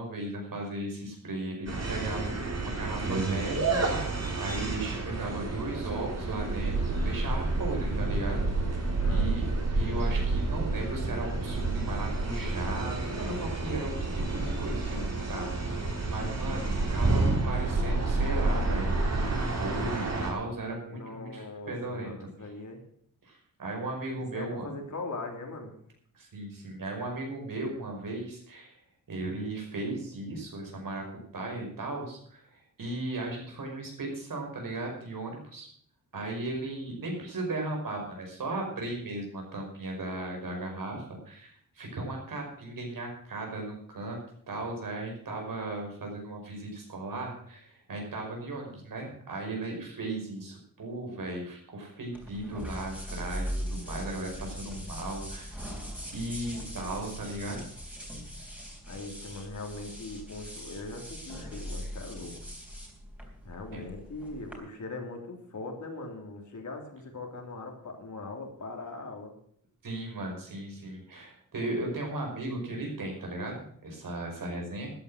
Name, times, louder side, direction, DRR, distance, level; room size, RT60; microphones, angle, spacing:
voice 1, 0.0-6.7 7.0-9.4 9.7-15.8 16.1-22.3 23.2-24.7 26.1-28.8 29.1-31.0 31.3-35.7 36.1-44.2 44.5-55.5 56.1-57.7 63.7-63.8 69.8-74.9, right 2 dB, 70° right, 1 dB, 5.4 m, -36 dB
sound 1, 1.7-20.3, right 3 dB, 45° right, 3.6 m, -29 dB
voice 2, 9.0-9.3 20.9-22.8 24.3-25.7 58.9-62.3 63.4-69.4, left 3 dB, 55° left, 2 dB, 3.3 m, -40 dB
mysound Regenboog Osama, 52.1-64.6, equal, 5° right, 3.7 m, -40 dB
13.5 x 9.8 x 6.3 m, 0.62 s
wide cardioid pair, 145°, 34 cm